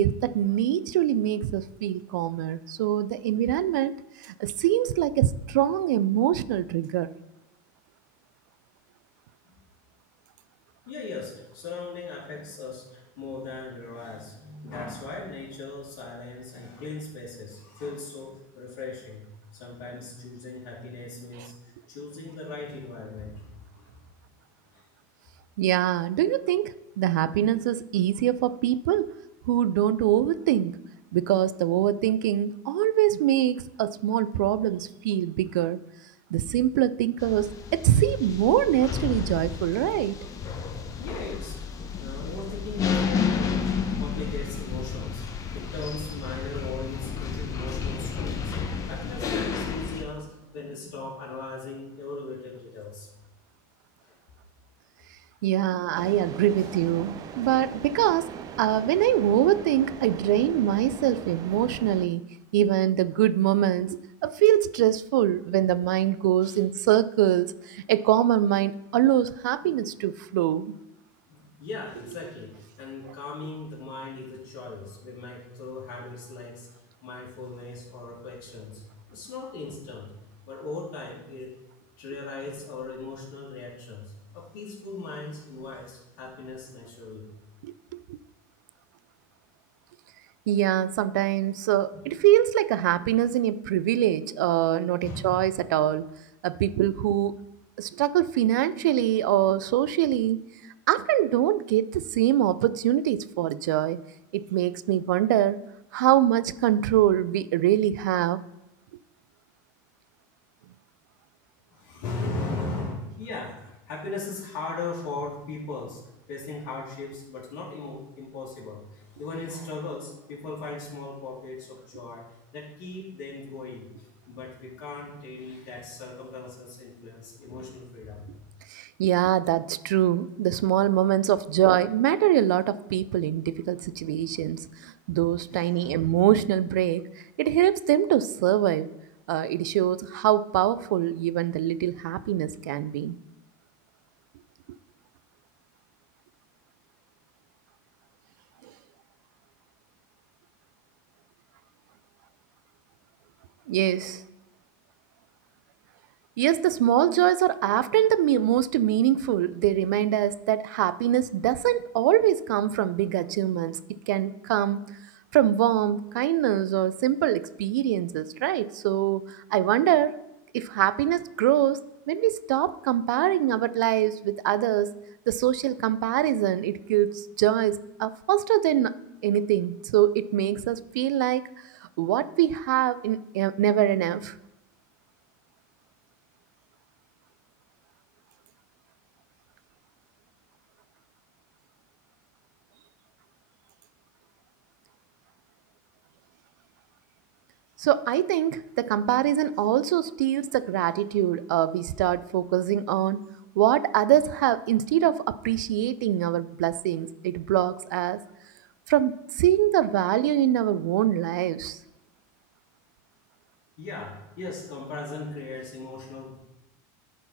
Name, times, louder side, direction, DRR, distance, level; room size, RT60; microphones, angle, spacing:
voice 1, 0.0-3.9 4.2-7.1 21.4-21.5 25.6-29.1 29.5-30.8 31.1-35.8 36.3-40.2 55.4-58.3 58.6-62.2 62.5-70.8 87.6-88.2 90.5-96.0 96.4-97.3 97.8-100.4 100.9-104.0 104.3-105.6 105.9-108.4 128.7-137.0 137.4-138.9 139.3-143.2 148.6-148.7 153.7-154.2 156.4-163.8 164.1-164.8 165.3-170.2 170.5-171.8 172.1-174.9 175.3-178.9 179.2-181.4 182.0-184.3 197.8-203.2 203.6-208.2 208.9-211.8, right 12 dB, 85° right, 17 dB, 0.4 m, -24 dB
voice 2, 10.9-19.3 19.5-24.0 24.7-24.9 41.0-48.5 48.8-53.1 54.0-54.2 55.7-55.9 56.6-56.8 66.4-66.6 69.6-69.8 71.3-78.8 79.1-80.1 80.5-81.5 82.0-87.3 91.9-92.0 95.0-95.5 111.7-116.0 116.3-122.3 122.5-128.3 134.3-134.4 135.5-136.0 213.8-216.4, left 3 dB, 65° left, -7 dB, 2.7 m, -38 dB
sound 1, 37.2-50.0, left 6 dB, 35° left, 1.1 m, -31 dB
sound 2, 55.9-62.1, right 8 dB, 40° right, 0.7 m, -40 dB
11.0 x 4.6 x 5.7 m, 0.91 s
supercardioid pair, 120°, 10 cm